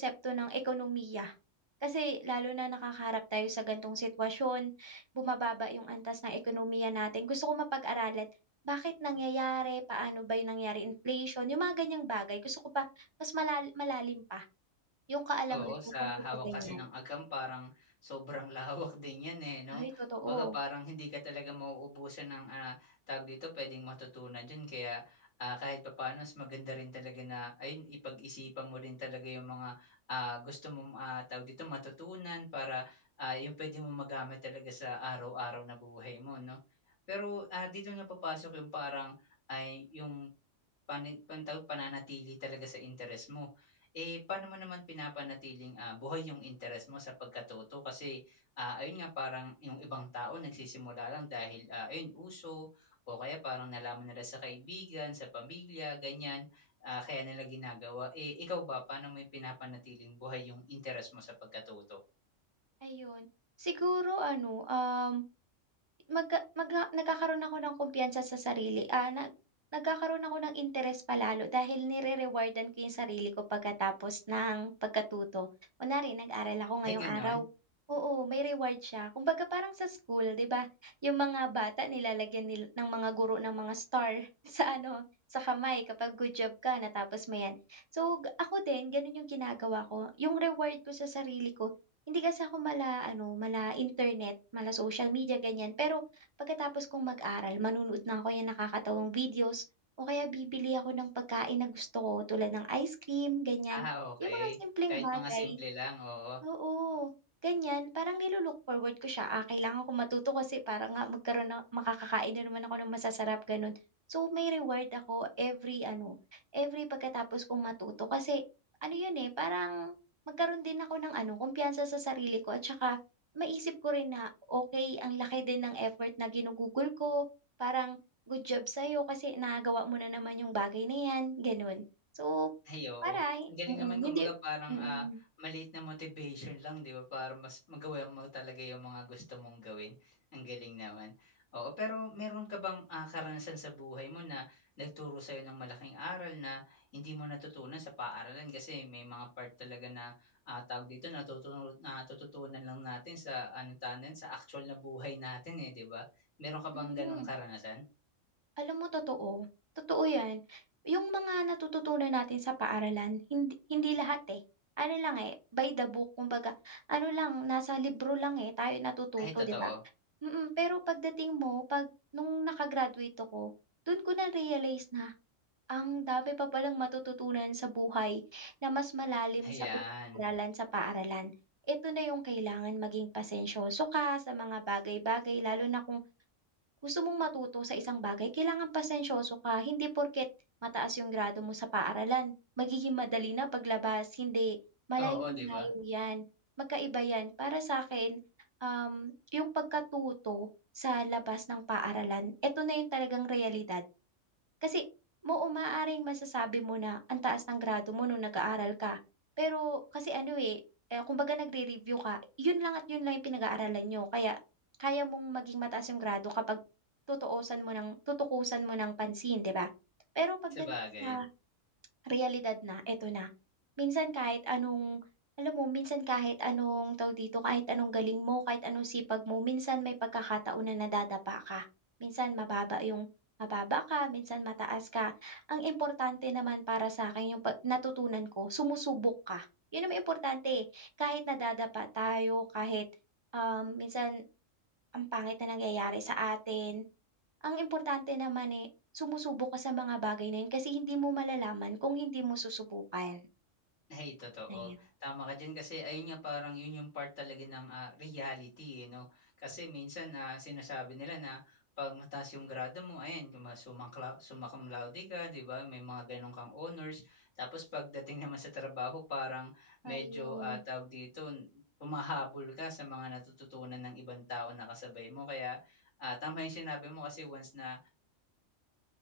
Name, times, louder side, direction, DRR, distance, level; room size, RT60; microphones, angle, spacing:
voice 1, 0.0-1.3 1.8-8.3 8.6-14.5 15.1-15.7 16.0-16.1 16.4-16.8 19.7-20.5 62.8-63.3 63.6-65.2 66.1-69.3 69.7-75.5 75.8-77.4 77.9-85.0 85.3-91.7 92.1-96.0 96.5-99.6 100.0-103.8 104.2-105.6 106.4-107.1 107.4-113.7 114.1-118.4 118.8-119.9 120.3-123.0 123.3-127.2 127.6-128.0 128.3-131.8 132.2-132.5 133.0-134.3 134.7-135.2 156.7-157.3 158.6-159.5 159.9-164.4 164.8-169.7 170.2-173.5 173.9-175.1 175.7-179.6 180.1-181.3 181.7-186.0 186.8-190.2 190.7-194.6 194.9-196.2 196.7-198.2 198.6-200.5 200.7-203.8 204.6-204.8 205.2-209.0 209.4-210.6 210.9-214.4 214.8-216.6 217.1-219.7 220.1-220.7 221.0-221.3 222.0-223.3 223.8-225.0 225.4-231.6 232.0-233.1 233.4-239.5 239.7-242.8 243.3-244.2 244.9-246.8 247.4-248.7 248.9-253.3 254.5-254.8 269.8-270.6, right 3 dB, 40° right, 6 dB, 0.4 m, -34 dB
voice 2, 15.5-36.6 37.1-39.1 39.5-40.3 40.9-62.0 76.8-77.4 103.7-104.6 104.9-106.4 132.7-133.2 133.5-135.1 135.4-156.0 156.4-157.8 169.2-169.8 179.4-180.2 195.0-195.7 220.6-221.2 253.9-277.9, left 2 dB, 65° left, -4 dB, 2.1 m, -42 dB
5.2 x 3.3 x 3.1 m, 0.28 s
omnidirectional pair, 1.3 m